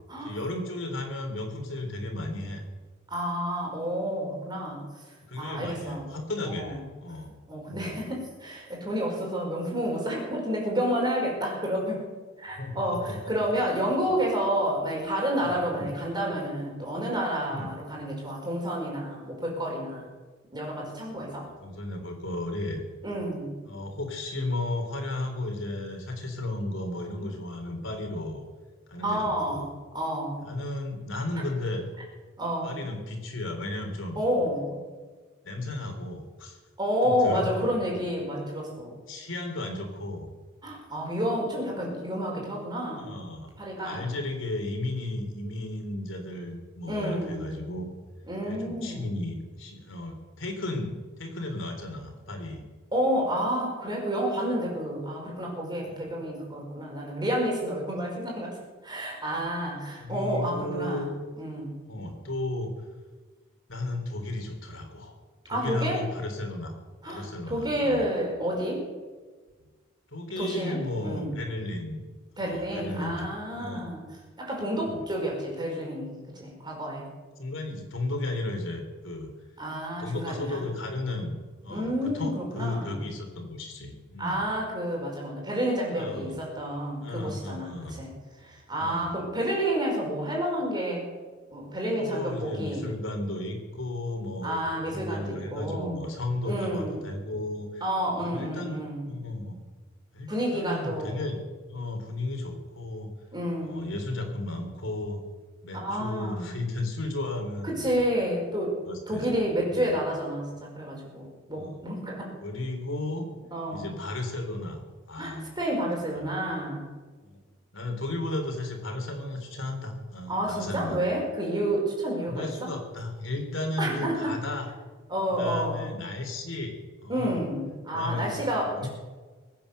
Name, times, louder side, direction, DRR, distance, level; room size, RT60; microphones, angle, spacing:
voice 1, 0.2-2.6 5.3-7.3 7.7-8.0 12.6-13.2 15.4-15.9 17.5-17.7 21.1-21.2 21.6-22.8 23.7-28.5 28.9-29.7 30.4-31.8 32.6-34.2 35.4-36.6 37.0-37.7 39.1-40.3 43.0-43.5 43.8-47.9 48.5-52.7 55.8-56.0 60.0-61.1 61.9-62.7 63.7-65.2 65.5-66.7 67.0-68.1 70.1-72.0 72.4-73.9 74.8-75.0 77.4-79.3 80.0-81.3 81.6-84.5 86.0-86.4 87.0-88.0 88.8-89.1 91.9-94.6 94.9-97.8 98.2-99.6 100.1-101.4 101.7-103.1 103.6-105.2 105.6-108.0 108.9-109.4 109.7-109.9 111.5-111.7 112.4-113.2 113.7-114.8 115.1-115.5 116.0-116.3 117.2-117.3 117.7-121.0 122.3-124.7 125.3-127.4 127.9-128.4 128.7-128.9, left 2 dB, 90° left, 4 dB, 3.7 m, -34 dB
voice 2, 3.1-4.8 5.3-6.1 6.5-6.8 7.5-12.0 12.4-20.1 20.5-21.5 23.0-23.5 29.0-30.5 32.4-32.8 34.2-34.8 36.8-39.0 40.6-43.2 43.6-44.2 46.9-47.6 48.3-49.1 52.9-58.6 58.8-61.1 61.4-61.8 65.5-66.0 67.0-68.9 70.4-71.4 72.4-74.1 74.4-77.1 79.6-80.6 81.7-83.0 84.2-88.1 88.4-91.0 91.5-92.9 94.4-96.0 96.4-97.0 97.8-99.1 100.3-101.2 103.3-103.9 105.7-106.5 107.6-108.8 109.1-112.3 113.5-114.0 115.2-116.9 120.3-122.7 123.8-124.4 125.1-125.9 127.1-128.9, equal, 25° right, -1 dB, 5.1 m, -30 dB
23.0 x 8.9 x 6.8 m, 1.4 s
head